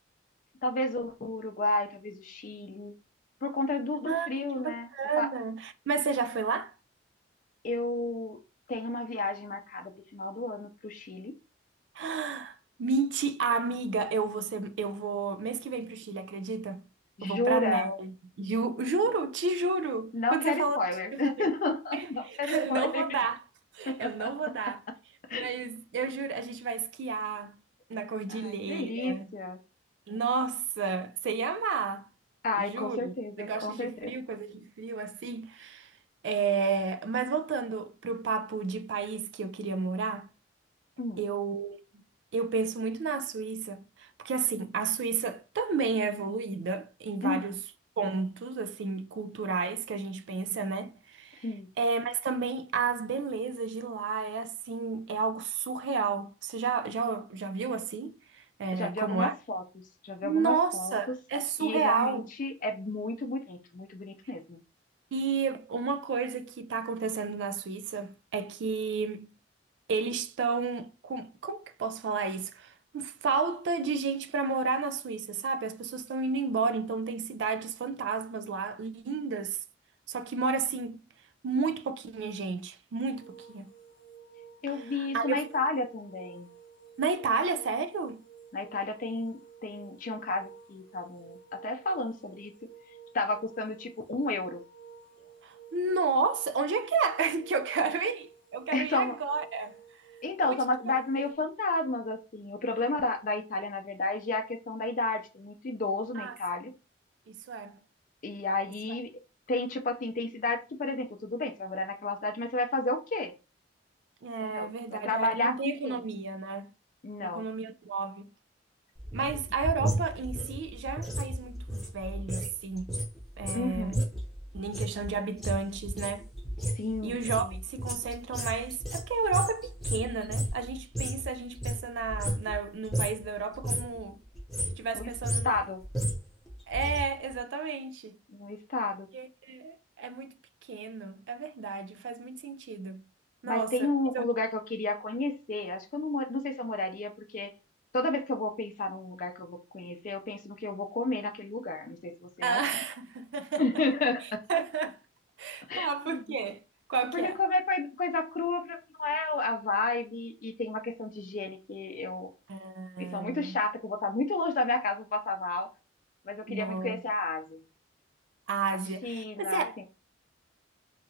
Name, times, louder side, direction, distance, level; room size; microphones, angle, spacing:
voice 1, 0.6-2.9 3.4-4.9 5.2-5.3 7.6-8.4 8.7-11.3 17.2-17.9 20.1-23.0 23.9-24.3 25.3-25.5 28.3-29.6 32.4-34.1 41.0-41.2 47.2-47.5 51.4-51.7 58.7-60.9 61.6-64.6 84.6-86.5 88.5-92.5 93.1-94.6 98.7-99.1 100.2-106.7 108.2-109.1 109.5-113.3 114.4-116.0 117.0-117.5 123.5-124.0 126.7-127.6 134.9-135.0 135.4-135.8 138.3-139.1 143.5-147.5 147.9-152.8 153.6-154.4 155.7-156.2 157.1-162.3 163.0-165.7 166.2-167.6 169.0-169.8, left 2 dB, 45° left, 0.5 m, -32 dB
voice 2, 4.6-6.7 11.9-16.8 17.2-20.8 21.1-21.5 21.9-23.4 23.7-24.8 25.3-27.6 27.9-29.3 30.1-32.1 32.6-33.1 33.4-35.9 36.2-40.3 41.2-42.0 42.3-47.6 48.0-51.5 51.8-59.3 60.2-62.3 65.1-69.3 69.9-79.6 80.1-81.0 81.4-83.7 84.9-85.4 87.0-88.2 95.4-99.8 100.4-100.6 106.2-106.4 107.3-107.8 114.2-116.7 117.2-118.3 119.1-123.0 123.4-124.0 124.5-126.3 127.0-134.2 134.7-135.5 136.7-138.2 139.1-140.3 140.7-143.0 143.4-144.2 152.4-153.6 154.2-155.0 155.4-156.6 156.9-157.4 162.5-163.6 166.5-167.0 168.5-169.8, right 4 dB, 70° right, 0.4 m, -31 dB
sound 1, 83.1-101.3, right 7 dB, 25° left, 0.9 m, -53 dB
sound 2, 119.0-122.5 122.8-131.3 131.5-132.6 132.9-133.2 133.5-134.0 134.3-137.0 137.3-137.4, right 1 dB, ahead, 0.6 m, -33 dB
2.9 x 2.4 x 2.7 m
head